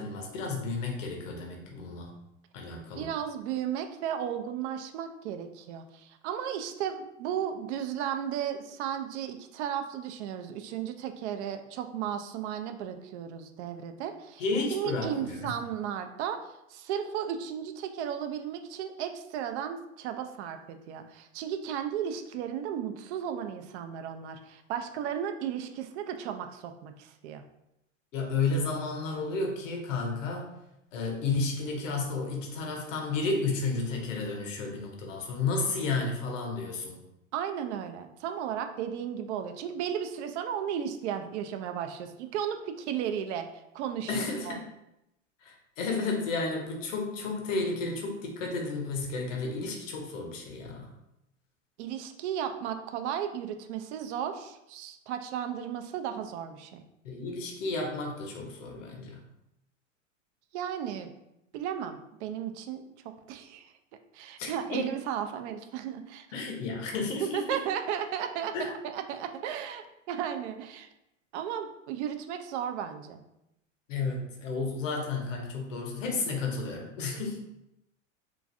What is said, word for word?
Olmaz. Biraz büyümek gerekiyor demek ki bununla alakalı. Biraz büyümek ve olgunlaşmak gerekiyor. Ama işte bu düzlemde sadece iki taraflı düşünüyoruz. Üçüncü tekeri çok masumane bırakıyoruz devrede. Hiç Kimi bırakmıyoruz. insanlar da sırf o üçüncü teker olabilmek için ekstradan çaba sarf ediyor. Çünkü kendi ilişkilerinde mutsuz olan insanlar onlar. Başkalarının ilişkisine de çomak sokmak istiyor. Ya öyle zamanlar oluyor ki kanka, e, ilişkideki aslında o iki taraftan biri üçüncü tekere dönüşüyor bir noktadan sonra. Nasıl yani falan diyorsun. Aynen öyle. Tam olarak dediğin gibi oluyor. Çünkü belli bir süre sonra onunla ilişki ya- yaşamaya başlıyorsun. Çünkü onun fikirleriyle konuşuyorsun. Evet, yani bu çok çok tehlikeli, çok dikkat edilmesi gereken bir şey. İlişki çok zor bir şey ya. İlişki yapmak kolay, yürütmesi zor, taçlandırması daha zor bir şey. E, İlişkiyi yapmak da çok zor bence. Yani bilemem. Benim için çok değil. Ya, elimi sağlasam el. Ya. Yani ama yürütmek zor bence. Evet, e, o zaten kanka çok doğrusu. Hepsine katılıyorum.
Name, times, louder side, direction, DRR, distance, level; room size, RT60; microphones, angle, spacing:
voice 1, 0.0-2.1 2.5-3.1 14.4-15.5 28.1-30.5 30.9-37.0 44.1-44.7 45.4-50.9 57.0-59.2 64.4-64.9 66.3-67.6 68.5-68.8 73.9-77.4, left 3 dB, 80° left, 1 dB, 0.9 m, -32 dB
voice 2, 3.0-14.4 14.7-16.4 16.7-27.4 37.3-43.5 43.7-44.2 44.5-44.6 51.8-56.8 60.5-61.1 61.5-62.8 63.3-63.6 64.1-66.3 67.2-70.9 71.3-73.2, right 9 dB, 65° right, 7 dB, 0.5 m, -34 dB
3.0 x 2.4 x 2.5 m, 0.86 s
hypercardioid pair, 105°, 38 cm